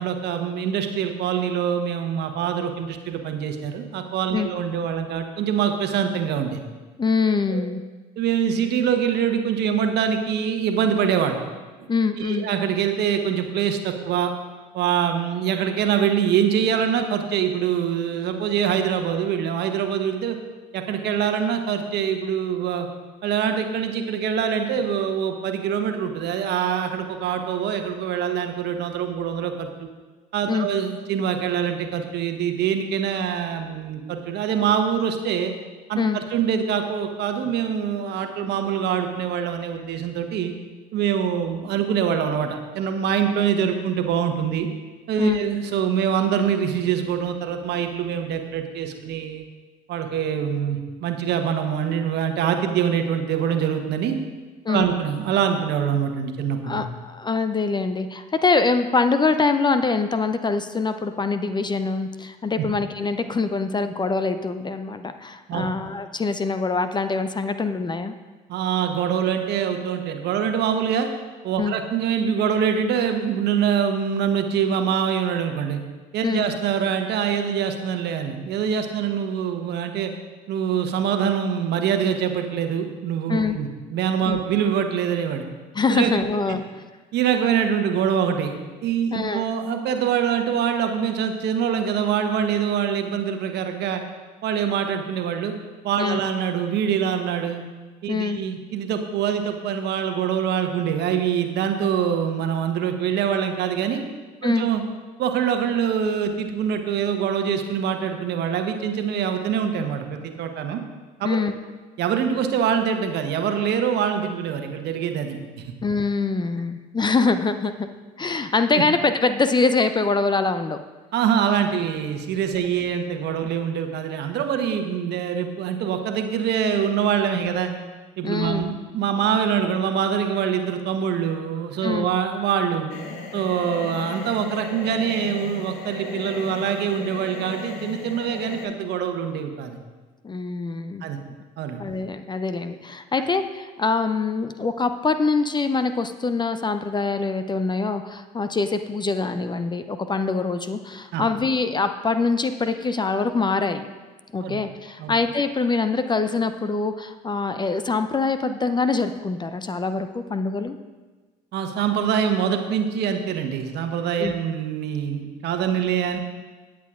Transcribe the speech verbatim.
అక్కడొక ఇండస్ట్రియల్ కాలనీలో మేము మా ఫాదర్ ఒక ఇండస్ట్రీలో పనిచేశారు. ఆ హ్మ్. కాలనీలో ఉండేవాళ్ళం కాబట్టి కొంచెం మాకు ప్రశాంతంగా ఉండేది. హ్మ్. మేము సిటీలోకెళ్ళేటప్పటికి కొంచెం ఇమడ్డానికి ఇబ్బంది పడేవాళ్ళం. హ్మ్. ఈ హ్మ్. అక్కడికెళ్తే కొంచెం ప్లేస్ తక్కువ. ఆహ్, హ్మ్, ఎక్కడికైనా వెళ్లి ఏం చేయాలన్నా ఖర్చే. ఇప్పుడు సపోజ్ ఏ హైదరాబాదు వెళ్ళాం. హైదరాబాద్ వెళ్తే ఎక్కడికెళ్ళాలన్నా ఖర్చే. ఇప్పుడు ఆహ్, వాళ్ళేమంటే ఇక్కడి నుంచి ఇక్కడికెళ్ళాలంటే ఓ ఓ పది కిలోమీటర్లు ఉంటది. అది ఆహ్, అక్కడికొక ఆటోవో ఎక్కడికో వెళ్ళాలి. దానికో రెండు వందలు, మూడు వందలు ఖర్చు. ఆ హ్మ్. తర్వాత సినిమాకెళ్ళాలంటే ఖర్చు. ఇది దేనికైనా హ్మ్, ఖర్చు. అదే మా ఊరొస్తే అంత హ్మ్. ఖర్చుండేది కాకు కాదు. మేము ఆటలు మామూలుగా ఆడుకునేవాళ్ళం అనే ఉద్దేశంతోటి మేము అనుకునేవాళ్ళం అనమాట. చిన్న మా ఇంట్లోనే జరుపుకుంటే బావుంటుంది. అది హ్మ్. సో, మేమందరిని రిసీవ్ చేసుకోవడం, తర్వాత మా ఇల్లు మేము డెకరేట్ చేసుకొని, వాళ్ళకి హ్మ్, మంచిగా మనం అన్ని అంటే ఆతిథ్యం అనేటువంటిది ఇవ్వడం జరుగుతుందని అలా హ్మ్. అనుకునే అలా అనుకునేవాళ్ళం అనమాటండి చిన్నప్పుడు. అ అదేలెండి. అయితే హ్మ్, పండుగల టైంలో అంటే ఎంతమంది కలుస్తున్నప్పుడు పని డివిజను అంటే హ్మ్. ఇప్పుడు మనకేంటంటే కొన్ని కొన్ని సార్లు గొడవలైతూ ఉంటాయన్నమాట. అవును. ఆహ్, చిన్న చిన్న గొడవ అట్లాంటివేమైనా సంఘటనలున్నాయా? ఆ! గొడవలంటే అవుతూ ఉంటాయండి. గొడవలంటే మామూలుగా ఒక హ్మ్. రకమైన గొడవలేంటంటే ఇప్పుడు నన్ను నన్నొచ్చి మా మామయ్య ఉన్నాడనుకోండి. "ఏం హ్మ్. చేస్తున్నావురా?" అంటే, "ఆ! ఏదో చేస్తున్నానులే" అని. "ఏదో చేస్తున్నాను నువ్వు అంటే నువ్వు సమాధానం మర్యాదగా చెప్పట్లేదు. నువ్వు హ్మ్. హ్మ్. మేనమామకి విలువ ఇవ్వట్లేదు" అనేవాడు. ఈ రక ఓహ్! ఈ రకమైనటువంటి గొడవ ఒకటి. ఈ ఓ ఆ! పెద్దవాళ్ళు అంటే వాళ్ళు అప్పుడు మేము చ చిన్నోళ్ళం కదా! వాళ్ళు వాళ్ళు ఏదో వాళ్ళ ఇబ్బందుల ప్రకారంగా వాళ్ళేదో మాట్లాడుకునేవాళ్ళు. హ్మ్. వాడలా అన్నాడు, వీడిలా అన్నాడు. ఇది, హ్మ్. ఇది తప్పు, అది తప్పు అని వాళ్ళ గొడవలు వాళ్ళకుండేవి. అవి దాంతో మనం అందులోకి వెళ్ళేవాళ్ళం కాదు గానీ, హ్మ్. కొంచెం ఒకళ్ళొకళ్ళు తిట్టుకున్నట్టు ఏదో గొడవ చేసుకొని మాట్లాడుకునేవాళ్ళు. అవి చిన్న చిన్నవి అవుతూనే ఉంటాయన్నమాట ప్రతి చోటాను. కాపోతే హ్మ్. ఎవరింటికొస్తే వాళ్ళని తిట్టడం కాదు. ఎవరు లేరో వాళ్ళని తిట్టుకునేవారు. ఇక్కడ జరిగేదది. హ్మ్. అంతేగాని పెద్ద పెద్ద సీరియస్‌గా అయిపోయే గొడవలు అలా ఉండవు. ఆహా! అలాంటివి సీరియస్ అయ్యేంత గొడవలేమి ఉండేవి కాదులే. అందరూ మరి హ్మ్, దే రేపు అంటే ఒక్క దగ్గరే ఉన్నవాళ్ళమే గదా! ఇప్పుడు మా హ్మ్. మా మామయ్యనుకోండి, మా మదర్‌కి వాళ్ళిద్దరు తమ్ముళ్ళు. సో, హ్మ్. వా వాళ్ళు సో, అంతా ఒక రకంగానే ఒక తల్లి పిల్లలు అలాగే ఉండేవాళ్ళు కాబట్టి చిన్న చిన్నవే గానీ పెద్ద గొడవలుండేవి కాదు. హ్మ్. అదే. అవునండి. అదే అదేలెండి. అయితే ఆహ్, హ్మ్, ఒకప్పటి నుంచి మనకొస్తున్న సాంప్రదాయాలు ఏవైతే ఉన్నాయో ఆహ్, చేసే పూజ గానివ్వండి, ఒక పండుగ రోజు ఆ! అవి అప్పటినుంచి ఇప్పటికి చాలా వరకు మారాయి. ఓకే. అవునండి. అవును. అయితే ఇప్పుడు మీరందరూ కలిసినప్పుడు ఆహ్, ఎ సాంప్రదాయబద్ధంగానే జరుపుకుంటారా చాలా వరకు పండుగలు? ఆ! సాంప్రదాయం మొదటి నుంచి అంతేనండి. హ్మ్. సాంప్రదాయాన్ని కాదనలే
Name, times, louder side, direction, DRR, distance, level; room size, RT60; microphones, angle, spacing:
voice 1, 0.0-6.6 7.5-7.7 8.2-11.4 12.2-14.3 14.7-20.4 20.7-22.9 23.2-29.9 30.3-35.5 35.9-40.5 40.9-44.7 45.1-49.4 49.9-54.2 54.7-56.9 62.6-62.7 65.5-65.7 68.5-71.1 71.4-75.8 76.1-80.1 80.5-85.4 85.9-86.2 87.1-88.5 88.8-94.0 94.4-95.5 95.8-97.6 98.0-104.0 104.4-104.8 105.2-110.8 111.2-111.4 112.0-115.7 121.1-127.7 128.2-132.9 133.3-139.8 141.0-141.2 141.6-141.8 151.1-151.2 154.4-154.6 155.0-155.1 161.5-166.2, right 8 dB, 55° right, 6 dB, 1.1 m, -24 dB
voice 2, 7.0-7.8 11.9-12.5 30.5-30.7 36.0-36.2 45.2-45.4 54.6-54.9 56.6-68.1 71.6-71.8 76.2-76.5 83.3-83.6 84.3-84.4 85.7-86.8 89.1-89.4 96.0-96.2 98.1-98.4 104.4-104.7 111.2-111.5 115.8-117.9 118.2-120.8 128.2-128.6 131.8-132.1 140.2-141.0 141.8-153.9 154.3-160.8 164.2-164.3, left 4 dB, 20° left, 10 dB, 0.6 m, -24 dB
sound 1, 132.9-138.7, left 4 dB, 70° left, 1.1 m, -35 dB
19.0 x 7.4 x 2.5 m, 1.3 s
figure-of-eight pair, 55°, 21 cm